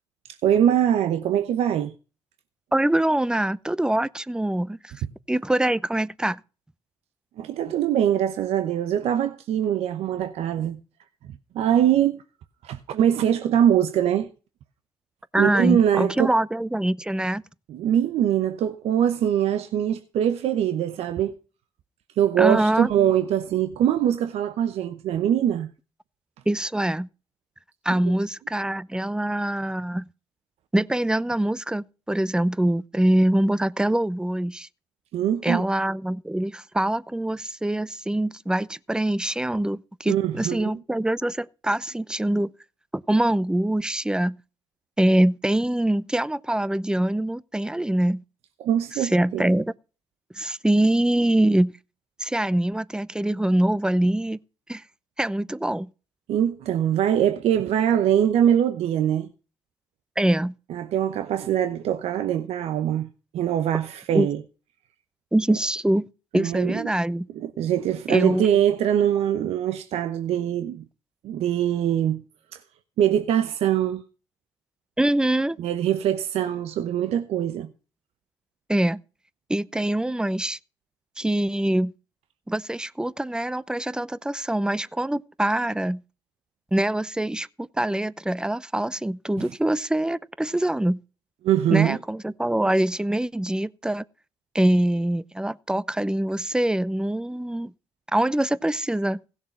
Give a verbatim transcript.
Oi, Mari, como é que vai? Oi, Bruna, tudo ótimo? E por aí, como é que tá? Aqui tá tudo bem, graças a Deus. Eu tava aqui, mulher, arrumando a casa. Aí comecei a escutar música, né? Ai, o Menina, que to... move a gente, né? Menina, tocou assim as minhas preferidas, sabe? Que eu gosto Aham, muito, assim, como a música fala com a gente, né, menina? isso é. A música, ela. Dependendo da música, por exemplo, eh, vamos botar até louvores. Então, Ela, ele fala com você assim, vai te preenchendo. O que, assim, o uhum, que às vezes você tá sentindo uma angústia, é, tem, que é uma palavra de ânimo, tem ali, né? com Você até certeza. se se anima, tem aquele renovo ali, é muito bom. Então, vai, é porque vai além da melodia, né? É, Ela tem uma capacidade de tocar lá dentro da alma, renovar a fé. isso, isso é Aí verdade. A gente, a gente Eu, entra numa, num estado de, de meditação, uhum, né, de reflexão sobre muita coisa. é. E tem umas que você escuta, né, não presta tanta atenção, mas quando para, né, você escuta a letra, ela fala assim, tudo que você tá precisando, né? Uhum. Como você falou, a gente medita, é, ela toca ali em você num, aonde você precisa.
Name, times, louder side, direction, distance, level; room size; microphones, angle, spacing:
voice 1, 0.4-1.9 7.4-10.8 11.5-12.2 12.6-14.3 15.4-16.3 17.7-21.3 22.2-25.7 35.1-35.6 40.1-40.7 48.6-49.5 56.3-59.3 60.7-63.1 63.3-64.4 66.3-66.9 67.4-70.8 71.2-72.2 72.5-72.6 73.0-74.0 75.6-77.7 91.4-92.0, right 10 dB, 80° right, 0.9 m, -23 dB
voice 2, 2.7-4.9 5.3-6.4 15.3-17.4 22.4-22.9 26.5-27.1 27.8-30.0 30.7-34.7 35.4-42.5 42.9-44.4 45.0-48.2 48.9-49.7 50.3-51.7 52.2-54.4 54.7-54.8 55.2-55.9 60.2-60.5 64.1-64.3 65.3-66.1 66.3-67.3 68.1-68.5 75.0-75.6 78.7-79.0 79.5-80.6 81.2-81.9 82.5-86.0 86.7-91.0 91.7-94.0 94.5-97.7 98.1-99.2, right 1 dB, 5° right, 0.6 m, -24 dB
16.0 x 7.3 x 5.8 m
supercardioid pair, 55°, 11 cm